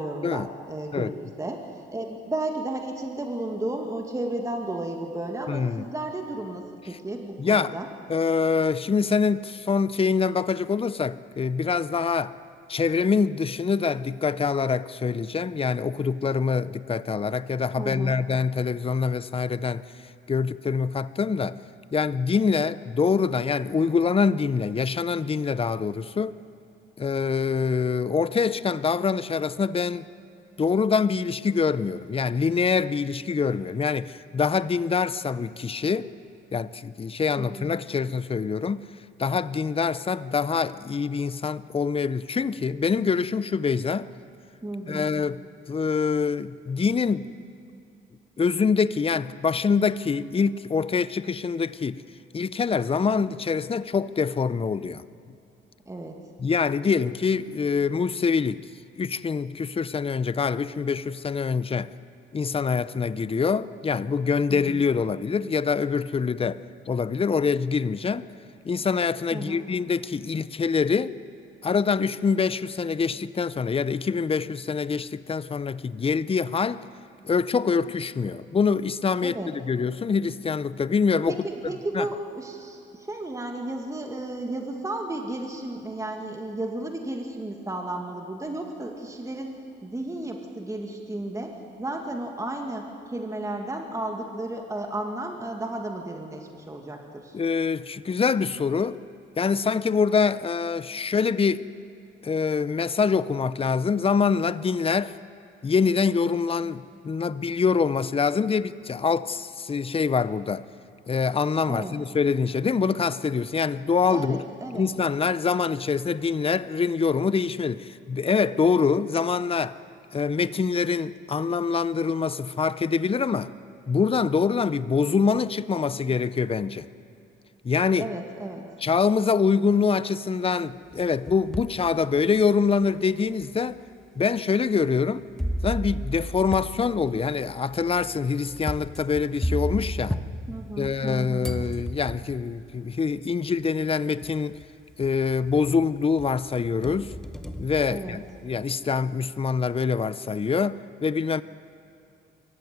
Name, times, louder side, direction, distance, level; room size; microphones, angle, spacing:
voice 1, 0.0-7.9 17.8-18.2 37.4-37.7 44.6-45.0 55.9-56.2 64.5-64.8 69.3-69.7 79.2-79.5 81.3-89.6 89.8-97.4 111.7-111.9 114.1-114.9 128.0-128.7 140.5-141.5 147.9-148.2, right 1 dB, 15° right, 2.1 m, -33 dB
voice 2, 5.5-5.8 7.4-7.7 8.1-12.3 12.7-19.8 20.3-21.6 21.9-26.3 27.0-30.1 30.6-36.1 36.5-38.8 39.2-44.1 44.9-45.4 45.7-47.3 48.4-52.0 52.3-55.0 56.4-58.6 59.0-61.9 62.3-66.6 66.9-68.3 68.6-71.2 71.6-76.8 77.3-81.4 81.9-82.1 97.3-99.0 99.4-101.7 102.2-105.1 105.6-110.6 111.1-114.4 114.7-119.8 120.1-123.5 123.9-126.9 127.6-128.1 128.8-133.8 134.2-135.2 135.6-140.2 140.8-144.6 145.0-147.1 147.6-151.4, left 5 dB, 30° left, 0.7 m, -25 dB
sound 1, 130.9-131.8 132.4-132.5 133.4-133.5 135.4-141.1 141.4-142.4 143.6-143.7 144.2-144.6 145.0-145.8 146.2-148.6, equal, 5° left, 1.3 m, -33 dB
24.0 x 15.0 x 9.4 m
cardioid pair, 90°, 20 cm